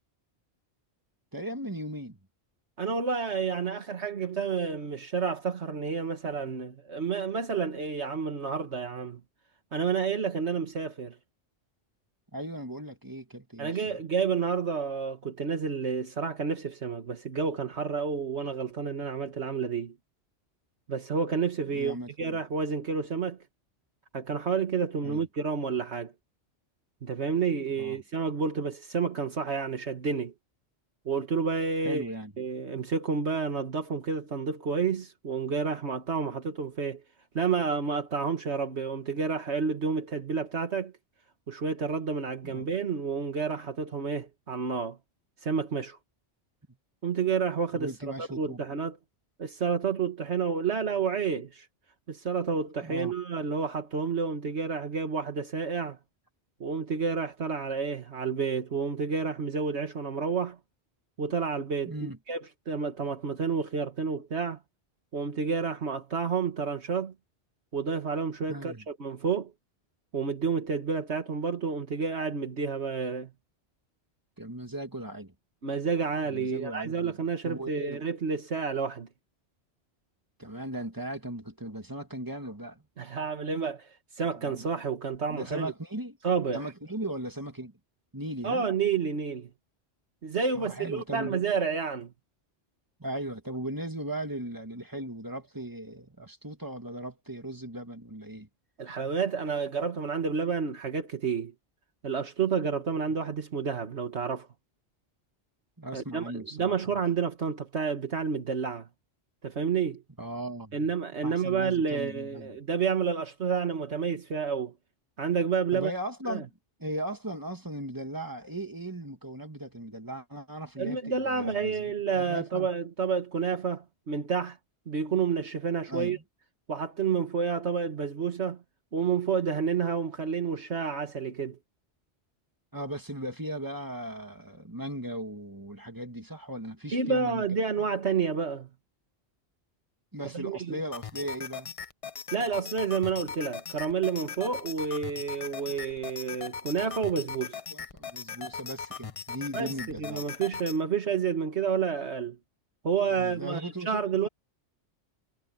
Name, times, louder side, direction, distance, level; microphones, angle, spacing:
voice 1, 1.3-2.2 12.3-14.0 21.7-22.4 25.0-25.3 27.8-28.0 31.8-32.3 42.4-42.6 47.7-48.6 52.8-53.1 61.9-62.2 68.5-68.8 74.4-75.3 76.3-77.2 77.4-78.0 80.4-82.8 84.4-84.6 85.3-86.2 86.5-87.7 88.1-88.6 90.6-91.4 93.0-98.5 105.8-107.0 110.2-110.9 111.2-112.6 115.7-116.5 116.8-122.7 125.9-126.2 132.7-137.5 140.1-141.7 147.7-150.3 153.1-154.3, right 1 dB, 20° right, 2.2 m, -38 dB
voice 2, 2.8-9.2 9.7-11.2 13.6-19.9 20.9-23.4 24.1-26.1 27.0-30.3 31.1-32.1 32.4-37.0 37.4-40.9 41.5-45.0 45.4-46.0 47.0-47.9 48.2-49.0 49.4-51.7 52.1-56.0 56.6-60.6 61.2-62.4 62.7-64.6 65.1-67.1 67.7-69.5 70.1-73.3 75.6-79.1 83.0-83.9 84.2-85.7 86.2-86.7 88.4-89.5 90.2-92.1 98.8-101.5 102.0-104.5 105.9-108.9 109.4-110.0 110.7-114.7 115.2-115.9 116.3-116.4 120.8-124.6 124.9-126.2 126.7-128.6 128.9-131.6 136.9-138.7 140.3-140.8 142.3-147.6 149.5-152.4 152.8-154.3, right 5 dB, 75° right, 1.9 m, -30 dB
sound 1, 140.9-150.8, left 6 dB, 35° left, 0.7 m, -39 dB
omnidirectional pair, 1.1 m